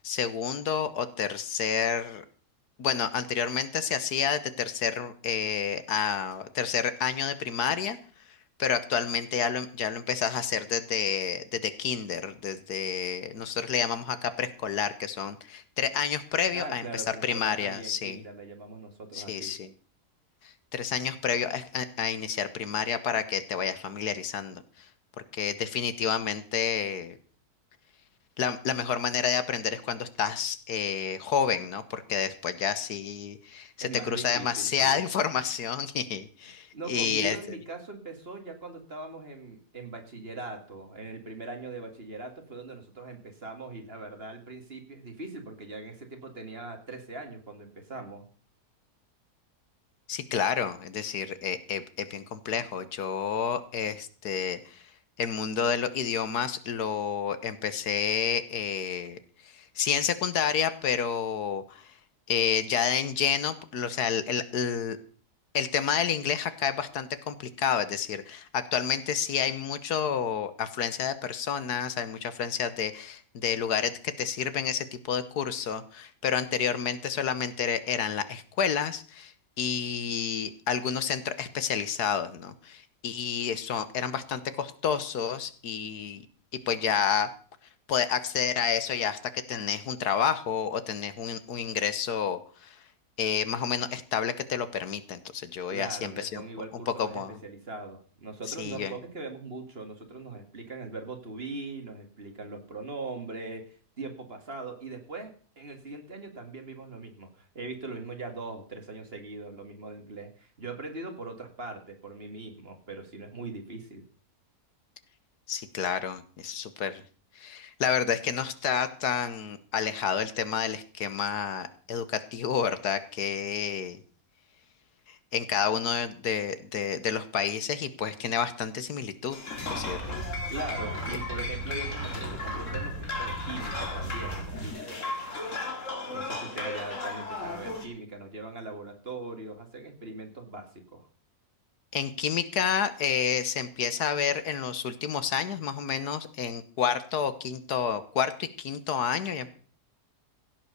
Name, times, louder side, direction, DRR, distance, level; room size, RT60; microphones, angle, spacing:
voice 1, 0.0-2.2 2.8-8.0 8.6-18.2 19.1-19.7 20.7-24.9 25.3-27.2 28.4-37.4 50.1-54.8 55.2-59.2 59.5-61.9 62.3-65.0 65.5-79.3 79.6-86.2 86.7-87.3 87.9-92.8 93.2-96.4 96.9-97.4 98.5-98.9 115.5-117.0 117.4-124.0 125.3-130.2 141.9-149.5, left 7 dB, 75° left, 13 dB, 1.5 m, -29 dB
voice 2, 16.5-19.5 33.8-35.0 36.7-48.2 95.7-114.0 130.5-135.0 136.1-141.1, right 3 dB, 40° right, 5 dB, 2.3 m, -40 dB
sound 1, 129.3-137.9, left 3 dB, 50° left, 2.6 m, -36 dB
sound 2, 129.5-134.7, right 2 dB, 55° right, 5.0 m, -37 dB
16.0 x 7.5 x 6.6 m, 0.43 s
omnidirectional pair, 1.7 m